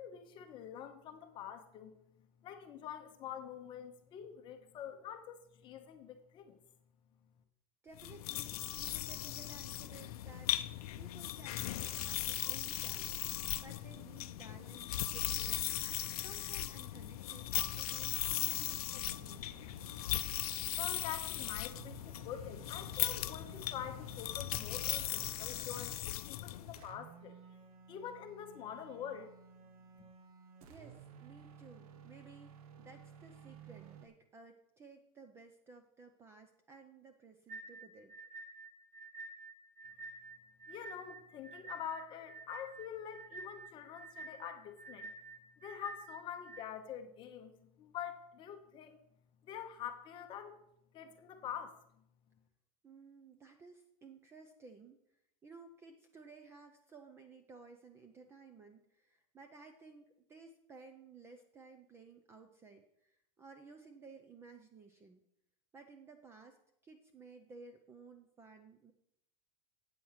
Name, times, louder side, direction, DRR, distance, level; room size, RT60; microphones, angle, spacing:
voice 1, 0.0-2.0 2.4-6.6 20.8-27.4 27.9-29.3 40.7-45.1 45.6-49.0 49.4-50.6 50.9-51.8, left 9 dB, 25° left, 6 dB, 0.8 m, -46 dB
voice 2, 7.8-13.1 13.6-15.8 16.2-19.6 30.7-38.1 52.8-55.0 55.4-65.2 65.7-68.9, right 4 dB, 15° right, 6 dB, 0.5 m, -56 dB
sound 1, 8.0-26.8, left 15 dB, 90° left, 0.5 m, -38 dB
sound 2, 17.6-20.9 21.4-26.1 26.8-34.1, right 5 dB, 80° right, 1.1 m, -55 dB
sound 3, 37.5-46.6, right 2 dB, 35° right, 1.5 m, -49 dB
8.5 x 4.6 x 7.2 m, 0.75 s
supercardioid pair, 170°, 18 cm